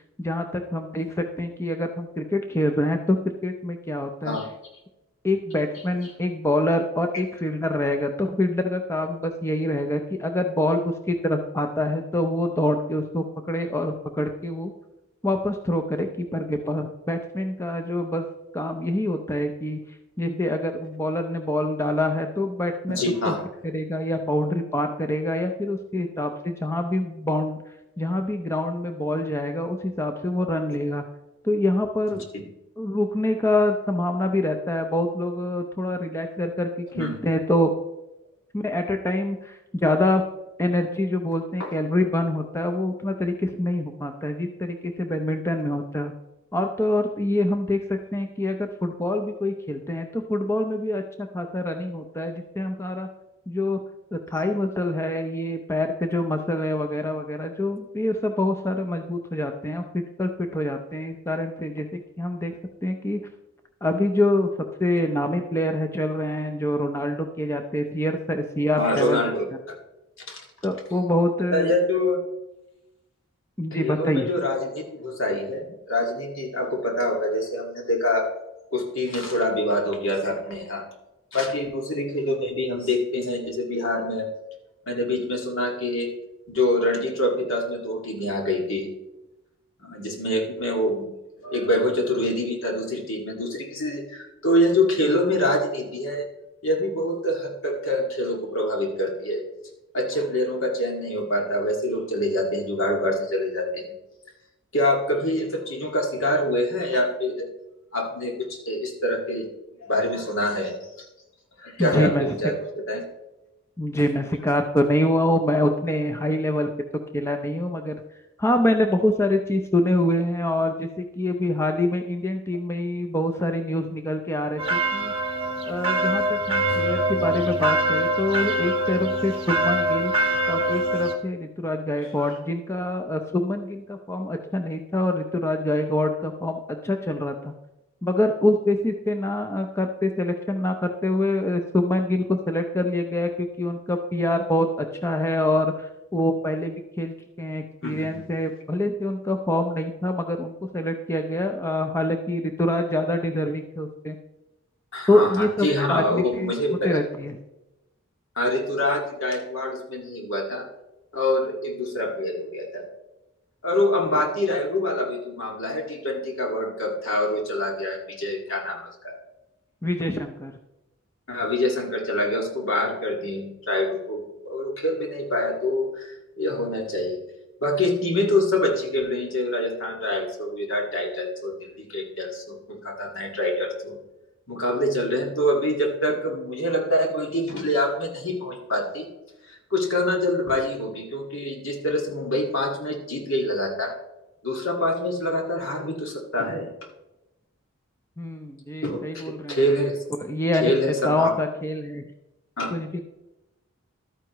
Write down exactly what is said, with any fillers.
जहाँ तक हम देख सकते हैं कि अगर हम क्रिकेट खेल रहे हैं तो क्रिकेट में क्या होता है, हाँ एक बैट्समैन, एक बॉलर और एक फील्डर रहेगा। तो फील्डर का काम बस यही रहेगा कि अगर बॉल उसकी तरफ आता है तो वो दौड़ के उसको पकड़े और पकड़ के वो वापस थ्रो करे कीपर के पास। बैट्समैन का जो बस काम यही होता है कि जैसे अगर बॉलर ने बॉल डाला है तो बैट्समैन जी उसको हाँ हिट करेगा या बाउंड्री पार करेगा, या फिर उसके हिसाब से जहाँ भी बाउंड जहाँ भी ग्राउंड में बॉल जाएगा उस हिसाब से वो रन लेगा। तो यहाँ पर जी रुकने का संभावना भी रहता है। बहुत लोग थोड़ा रिलैक्स कर करके हम्म खेलते हैं तो में एट अ टाइम ज़्यादा एनर्जी जो बोलते हैं कैलोरी बर्न होता है वो उतना तरीके से नहीं हो पाता है जिस तरीके से बैडमिंटन में होता है। और तो और ये हम देख सकते हैं कि अगर फुटबॉल भी कोई खेलते हैं तो फुटबॉल में भी अच्छा खासा रनिंग होता है, जिससे हमारा जो थाई मसल है, ये पैर के जो मसल है वगैरह वगैरह, जो ये सब बहुत सारे मजबूत हो जाते हैं, फिजिकल फिट हो जाते हैं इस कारण से। जैसे कि हम देख सकते हैं कि अभी जो सबसे नामी प्लेयर है चल रहे हैं जो रोनाल्डो किए जाते हैं, सी आर सी आर हाँ सेवन, रोनाल्डो। तो वो बहुत। पहले तो जी खेलों में बताइए। जो राजनीति घुस आई है, राजनीति आपको पता होगा, जैसे हमने देखा कुश्ती में थोड़ा विवाद हो गया था अपने यहाँ। बाकी दूसरे खेलों में भी हम देखते हैं, जैसे बिहार में मैंने बीच में सुना कि जो रणजी ट्रॉफी था उसमें दो टीमें आ गई थी, जिसमें एक में वो एक वैभव चतुर्वेदी भी था, दूसरी टीम में दूसरी किसी। तो यह जो खेलों में राजनीति है, यह भी बहुत हद तक खेलों को प्रभावित करती है। अच्छे प्लेयरों का चयन नहीं हो पाता, वैसे लोग चले जाते हैं, जुगाड़ उगाड़ से चले जाते हैं। क्या आप कभी इन सब चीजों का शिकार हुए हैं, या फिर आपने कुछ इस तरह के बारे में सुना है? क्या है जी मैं आपके विचार, कुछ बताएं। जी मैं शिकार तो नहीं हुआ हूँ, मैं उतने हाई लेवल पे तो खेला नहीं हूँ, मगर हाँ मैंने बहुत सारे चीज़ सुने हुए हैं। और जैसे कि अभी हाल ही में इंडियन टीम में ही बहुत सारी न्यूज़ निकल के आ रहे थे कि अ, जहाँ तक हम प्लेयर के बारे में बात करें तो एक तरफ से शुभमन गिल और एक तरफ से ऋतुराज गायकवाड़, जिनका अ, शुभमन गिल का फॉर्म अच्छा नहीं था और ऋतुराज गायकवाड़ का फॉर्म अच्छा चल रहा था, मगर उस बेसिस पे ना अ, करते सिलेक्शन ना करते हुए अ, शुभमन गिल को सेलेक्ट कर लिया गया क्योंकि उनका पी आर बहुत अच्छा है और वो पहले भी खेल चुके हैं, एक्सपीरियंस है। भले से उनका फॉर्म नहीं था मगर उनको सेलेक्ट किया गया, अ, हालांकि ऋतुराज ज़्यादा डिजर्विंग थे उससे। तो हाँ ये हाँ जी सब हाँ, वो राजनीति मुझे होते पता। रहती है। हाँ, ऋतुराज गायकवाड़ उसमें नहीं हुआ था, और एक दूसरा प्लेयर हो गया था। और वो अंबाती रायडू वाला भी जो मामला है, टी ट्वेंटी का वर्ल्ड कप था और वो चला गया, विजय क्या नाम है उसका, विजय शंकर। हाँ, विजय शंकर चला गया, उसको बाहर कर दिए रायडू को, और वो खेल भी नहीं पाया। तो ये होना चाहिए। बाकी टीमें तो सब अच्छी खेल रही, चाहे राजस्थान रॉयल्स हो, गुजरात टाइटंस हो, दिल्ली कैपिटल्स हो, कोलकाता नाइट राइडर्स हो, मुकाबले चल रहे हैं। तो अभी जब तक मुझे लगता है कोई टीम प्ले ऑफ में नहीं पहुंच पाती, कुछ करना जल्दबाजी होगी, क्योंकि जिस तरह से मुंबई पांच मैच जीत गई लगातार, दूसरा पांच मैच लगातार हार भी तो सकता है। हम्म जी तो सही बोल खे- रहे हैं। खेल है, वो- ये खेल है संभाव। अनिश्चितताओं का खेल है, हाँ, कुछ भी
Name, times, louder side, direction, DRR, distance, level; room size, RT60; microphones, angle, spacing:
voice 1, 0.2-3.2 3.4-4.4 5.2-14.7 15.2-18.2 18.5-19.8 20.2-23.0 23.3-23.4 23.6-27.6 28.0-31.0 31.4-32.3 32.8-37.7 38.5-40.2 40.6-46.1 46.5-53.1 53.5-53.8 54.1-62.5 62.8-63.2 63.8-64.5 64.8-69.2 70.6-71.7 73.6-74.3 111.8-112.3 113.8-116.7 117.1-118.0 118.4-125.1 125.7-130.1 130.5-137.5 138.0-154.2 155.1-156.5 156.8-157.4 169.8-170.5 198.2-199.7 200.2-202.1 202.7-203.0, left 1 dB, 15° left, 5 dB, 0.6 m, -25 dB
voice 2, 22.9-23.4 32.1-32.2 36.9-37.2 41.6-41.7 68.8-69.8 70.3-70.4 71.5-72.2 73.8-78.3 78.7-80.8 81.3-84.3 84.9-86.1 86.5-88.9 89.8-91.0 91.4-96.2 96.6-99.4 99.9-103.8 104.7-107.5 107.9-109.5 109.8-111.1 111.6-113.1 132.0-132.3 147.8-148.2 154.9-157.0 158.4-160.7 161.1-162.9 163.6-169.2 171.3-177.2 177.6-184.0 184.5-189.1 189.5-194.0 194.4-196.7 198.8-200.0 200.5-201.3 202.6-202.8, left 1 dB, 70° left, 1 dB, 2.0 m, -25 dB
sound 1, 124.6-131.1, right 1 dB, 25° right, 1.2 m, -24 dB
12.5 x 9.3 x 3.0 m, 0.95 s
head